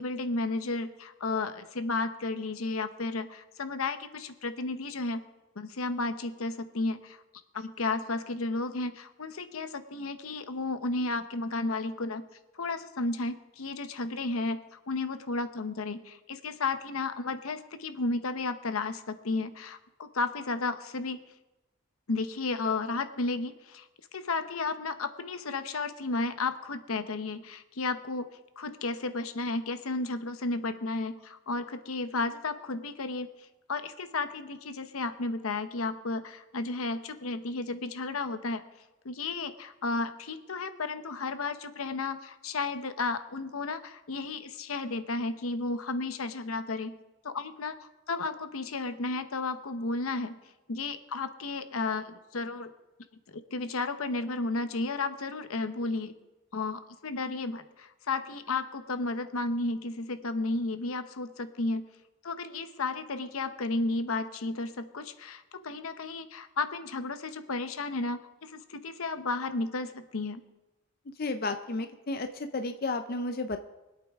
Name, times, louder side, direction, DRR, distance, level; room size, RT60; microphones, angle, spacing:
voice 1, 0.0-5.2 5.6-7.2 7.5-12.3 12.6-21.2 22.1-23.8 24.1-28.3 28.6-33.3 33.7-38.6 39.0-47.0 47.2-47.8 48.1-50.4 50.7-52.7 53.3-56.2 56.5-61.9 62.2-70.4, left 3 dB, 80° left, 10 dB, 0.9 m, -33 dB
voice 2, 71.2-73.6, left 3 dB, 45° left, 8 dB, 0.6 m, -32 dB
23.5 x 8.6 x 3.6 m, 1.1 s
head